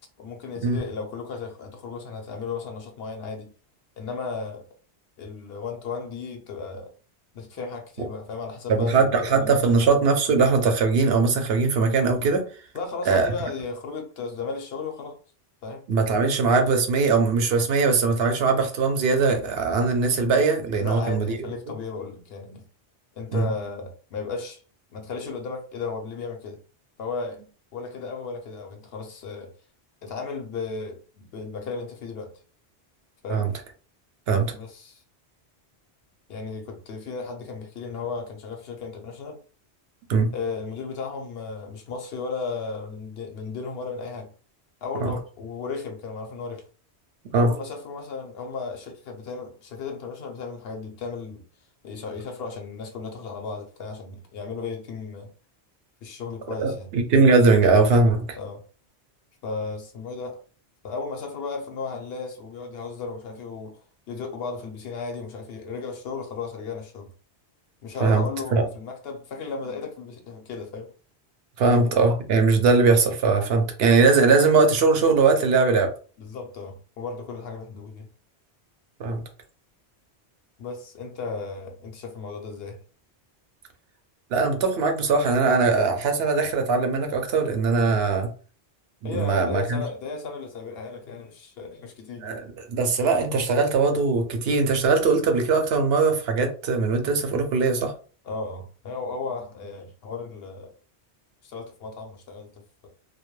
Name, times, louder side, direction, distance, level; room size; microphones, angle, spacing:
voice 1, 0.2-3.5 4.0-4.6 5.2-6.9 7.3-9.8 12.7-15.2 15.6-15.8 20.8-22.6 23.2-24.6 24.9-26.6 27.0-27.4 27.7-29.5 30.0-32.3 33.2-33.5 34.5-35.0 36.3-39.4 40.3-44.3 44.8-46.7 47.3-51.4 51.8-55.3 56.0-56.9 58.4-58.6 59.4-60.4 60.8-63.8 64.1-67.1 67.8-70.9 71.7-71.8 76.2-78.1 80.6-82.8 89.0-92.4 98.2-100.7 101.4-102.9, left 4 dB, 70° left, 0.8 m, -35 dB
voice 2, 8.7-12.4 13.1-13.3 15.9-21.4 23.3-23.5 33.3-33.5 34.3-34.5 40.1-40.3 45.0-45.1 47.3-47.5 56.6-58.4 68.0-68.3 68.5-68.6 71.6-75.9 79.0-79.2 84.3-88.3 89.0-89.8 92.2-97.9, right 4 dB, 70° right, 0.8 m, -20 dB
2.2 x 2.1 x 3.0 m
omnidirectional pair, 1.1 m